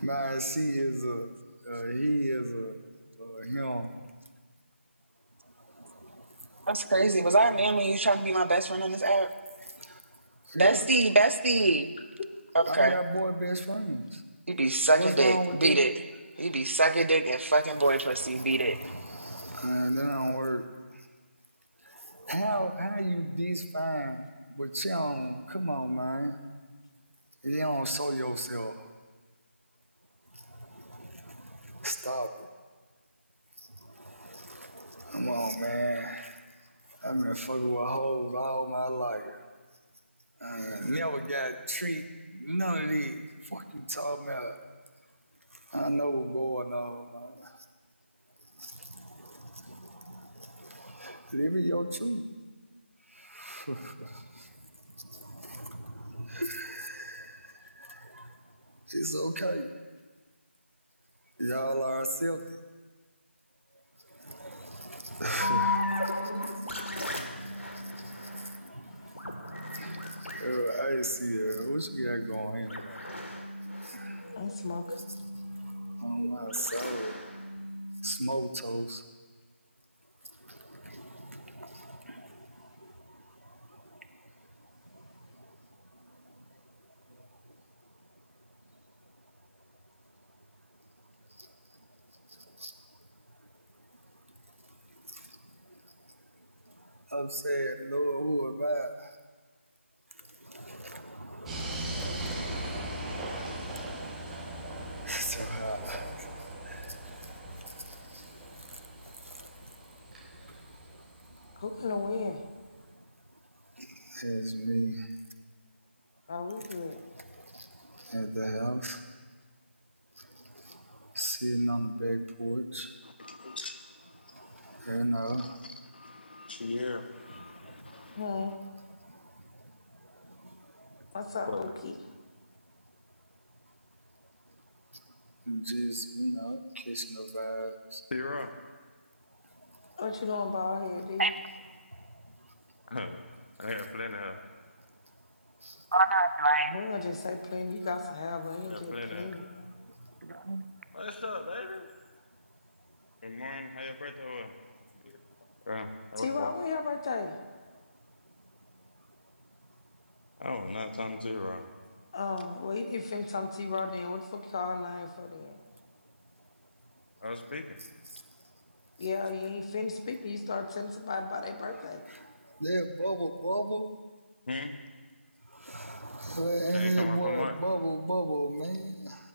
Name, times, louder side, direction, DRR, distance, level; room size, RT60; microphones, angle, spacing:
voice 1, 0.0-1.3 1.7-2.7 3.2-3.9 10.5-10.9 12.7-14.0 14.9-15.9 17.8-20.6 22.2-24.2 24.6-26.3 27.4-28.7 31.0-31.1 31.8-32.3 34.3-36.3 37.0-39.2 40.4-42.0 42.3-43.1 43.5-44.5 45.7-47.3 50.8-52.2 53.4-53.9 55.3-55.8 56.2-57.2 58.9-59.7 61.4-62.4 64.3-65.8 68.0-68.3 69.2-73.0 74.1-74.2 76.0-77.1 78.0-79.0 80.9-82.0 92.6-92.7 97.1-98.9 100.6-102.1 105.1-106.0 114.1-115.0 118.1-119.0 121.2-122.9 124.8-125.5 135.5-136.6 136.9-138.0 172.6-173.9 175.7-179.2, right 1 dB, 85° right, 6 dB, 1.2 m, -32 dB
voice 2, 6.7-9.3 10.5-11.9 12.5-13.0 14.5-16.0 16.4-18.8 141.2-141.3 145.9-146.8 150.2-150.6, right 2 dB, 65° right, 12 dB, 0.7 m, -24 dB
voice 3, 16.4-16.7 74.4-75.0 111.6-112.4 116.3-117.0 128.2-128.6 131.1-131.9 140.0-141.3 146.7-149.7 156.2-157.4 162.1-165.6 169.0-172.0, left 4 dB, 20° left, 6 dB, 0.6 m, -34 dB
sound 1, 65.4-78.4, left 2 dB, 75° left, 1.8 m, -36 dB
sound 2, 101.5-112.2, right 1 dB, 5° right, 0.9 m, -39 dB
voice 4, 123.0-124.9 125.4-125.5 125.9-128.2 131.5-131.6 138.1-138.5 142.9-143.2 143.6-144.4 148.6-149.3 150.9-151.9 153.2-154.5 155.0-155.2 155.6-156.5 160.4-161.6 167.2-167.8 174.5-174.8 176.7-177.5, left 2 dB, 50° left, 6 dB, 1.1 m, -37 dB
20.5 x 10.5 x 2.6 m, 1.4 s
figure-of-eight pair, 160°, 7 cm